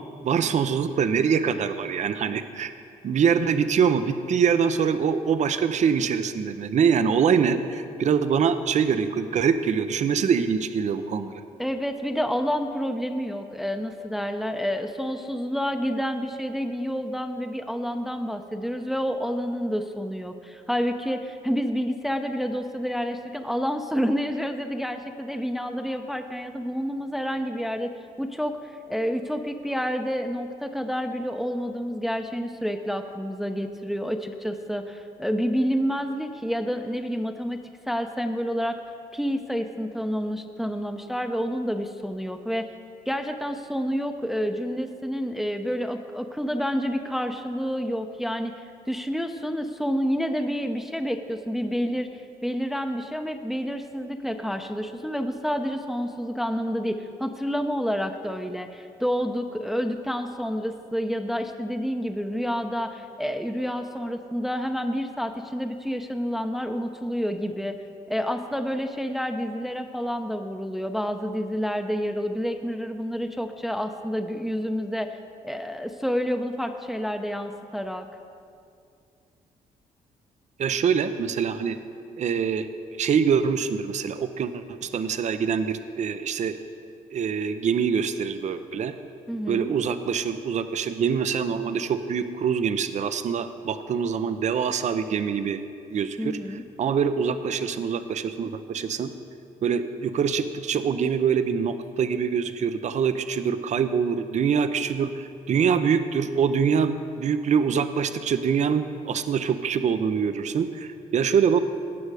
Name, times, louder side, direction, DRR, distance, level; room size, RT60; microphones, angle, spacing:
voice 1, 0.2-2.7 3.0-11.3 80.6-81.8 82.2-82.7 83.0-86.6 87.1-88.9 89.5-95.6 95.9-99.1 99.6-111.6, right 6 dB, 50° right, 10 dB, 0.6 m, -24 dB
voice 2, 11.6-27.9 28.2-37.6 37.9-38.7 39.1-42.7 43.1-48.5 48.9-67.7 68.1-75.1 75.4-78.1 89.3-89.7 96.2-96.6, equal, ahead, 5 dB, 0.6 m, -29 dB
16.5 x 6.3 x 4.8 m, 2.4 s
cardioid pair, 70°, 15 cm